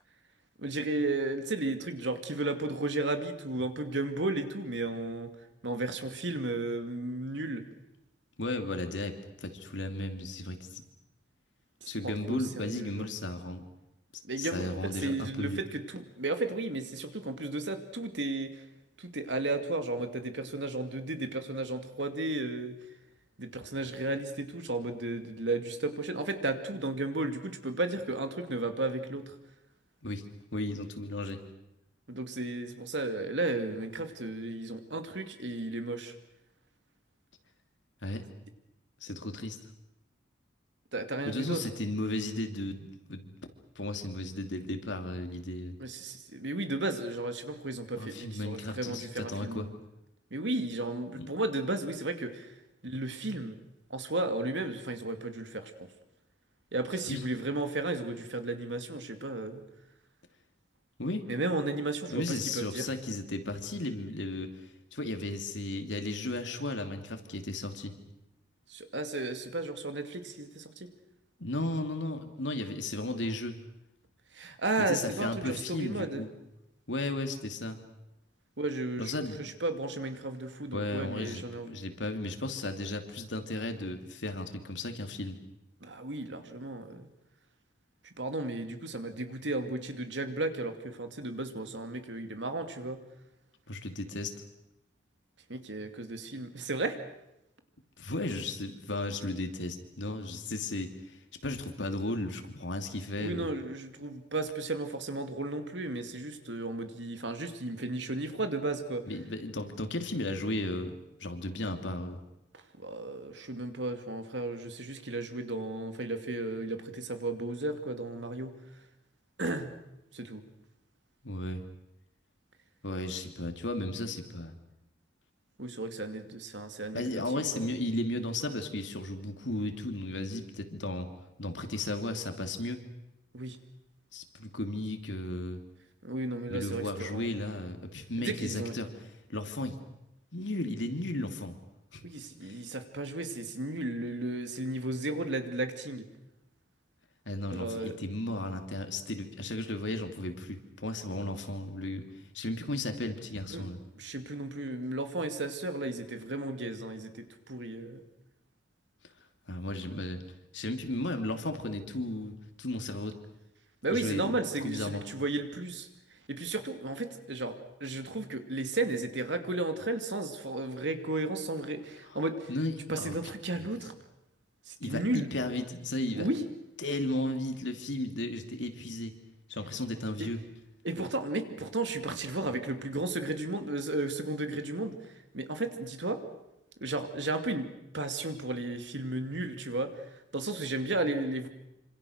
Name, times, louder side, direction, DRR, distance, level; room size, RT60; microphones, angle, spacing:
voice 1, 0.6-5.3 5.6-7.6 11.8-11.9 12.3-13.1 14.2-18.6 19.0-22.8 23.4-29.3 32.1-36.1 40.9-41.6 45.8-49.7 50.3-52.5 52.8-53.6 53.9-55.7 56.7-59.6 61.3-62.9 68.7-70.9 74.3-76.2 78.6-81.7 85.8-87.1 88.2-93.0 95.5-97.0 103.2-109.1 112.8-118.6 119.4-119.7 120.1-120.4 125.6-127.2 133.3-133.6 136.0-137.3 138.2-138.7 142.0-146.1 147.5-148.0 153.5-153.7 154.0-158.0 163.8-165.9 166.3-172.5 172.9-173.9 174.7-175.3 176.1-176.4 180.2-180.3 180.8-186.2 186.8-187.7 187.9-189.9 190.3-191.5, right 2 dB, 75° right, 8 dB, 2.5 m, -34 dB
voice 2, 8.4-9.2 9.4-10.8 11.8-13.7 14.4-15.6 30.0-30.3 30.5-31.4 38.0-38.2 39.0-39.6 41.2-43.3 43.7-45.7 48.0-49.7 51.1-51.3 57.1-57.2 61.0-61.3 62.1-64.5 64.9-67.9 71.4-73.6 74.8-76.3 76.9-77.8 79.0-79.4 80.7-85.4 93.7-94.3 98.0-103.5 109.1-112.2 121.2-121.6 122.8-124.5 126.9-131.1 131.4-132.8 134.1-135.6 136.5-138.9 139.3-139.8 140.3-141.5 141.9-142.0 142.4-142.6 147.3-152.1 152.3-153.8 159.5-160.2 160.5-163.2 163.9-165.0 172.5-173.2 173.5-173.7 174.8-176.3 176.8-179.1 179.5-180.4, left 2 dB, 85° left, 6 dB, 2.9 m, -35 dB
26.5 x 26.0 x 6.5 m, 0.87 s
head